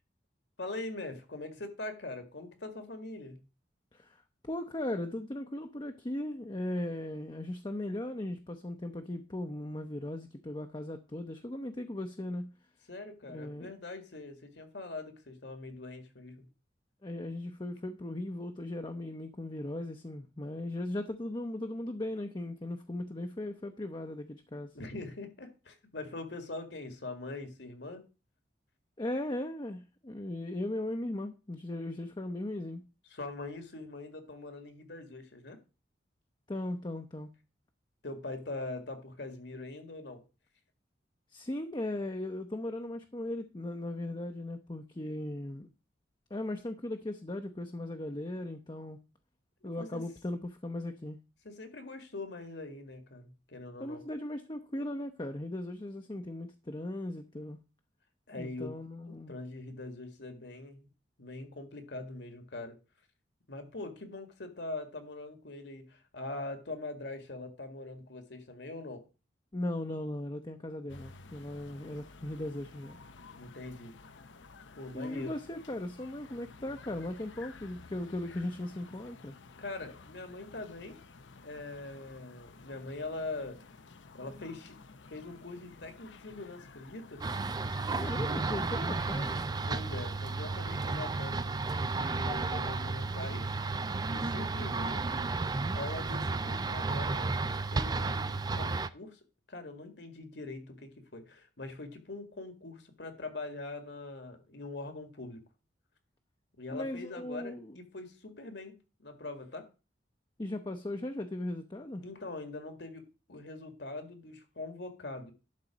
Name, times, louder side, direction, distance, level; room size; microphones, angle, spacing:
voice 1, 0.6-3.5 12.9-16.5 24.7-28.0 33.1-35.6 38.0-40.2 49.6-50.0 51.4-54.0 58.3-58.8 59.1-60.9 61.2-62.8 63.5-69.0 73.4-74.0 74.8-75.3 79.6-81.0 81.4-83.6 84.1-84.8 85.1-87.2 89.7-93.5 94.1-95.1 95.7-97.3 97.7-99.2 99.5-105.4 106.6-109.6 112.0-115.3, left 2 dB, 70° left, 1.9 m, -42 dB
voice 2, 3.9-12.5 13.3-13.7 17.0-24.7 29.0-32.9 36.5-37.3 41.3-45.7 46.3-49.0 49.6-51.2 53.8-57.6 58.4-59.4 69.5-73.0 74.9-79.3 88.0-89.4 106.7-107.8 110.4-112.0, left 1 dB, 25° left, 0.7 m, -38 dB
sound 1, 70.9-89.4, left 4 dB, 90° left, 0.8 m, -53 dB
sound 2, 87.2-98.9, right 3 dB, 20° right, 0.4 m, -33 dB
11.5 x 4.0 x 7.3 m
head